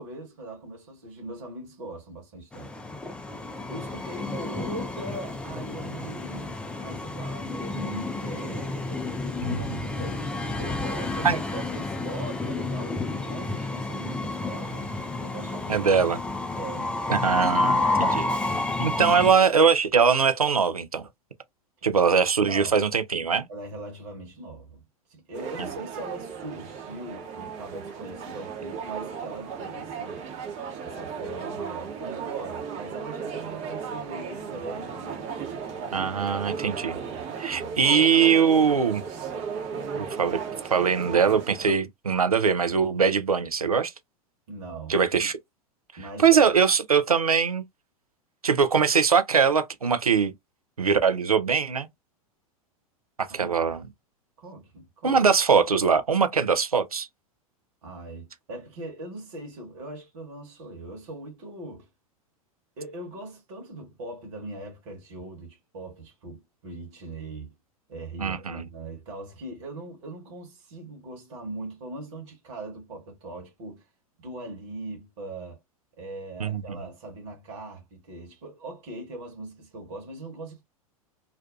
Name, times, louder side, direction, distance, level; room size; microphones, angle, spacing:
voice 1, 0.0-2.7 3.7-10.3 10.6-14.9 15.2-15.9 16.6-17.3 22.4-22.7 23.5-24.8 25.1-30.3 30.8-35.6 36.9-37.8 44.5-44.9 46.0-46.5 53.4-53.5 54.4-55.2 57.8-61.9 62.8-67.5 67.9-73.8 74.2-75.6 76.0-80.6, right 2 dB, 55° right, 1.2 m, -40 dB
Train, 2.5-19.3, left 2 dB, 5° left, 0.4 m, -30 dB
voice 2, 15.7-16.2 17.1-18.3 18.8-21.1 21.8-23.5 35.9-37.0 37.4-39.0 40.0-40.4 40.7-43.9 44.9-45.4 46.2-47.6 48.4-50.3 50.8-51.9 53.3-53.8 55.0-57.1 68.2-68.6 76.4-76.8, right 6 dB, 90° right, 0.4 m, -22 dB
sound 1, 25.3-41.8, right 6 dB, 40° right, 0.8 m, -36 dB
2.5 x 2.2 x 2.4 m
figure-of-eight pair, 90°, 18 cm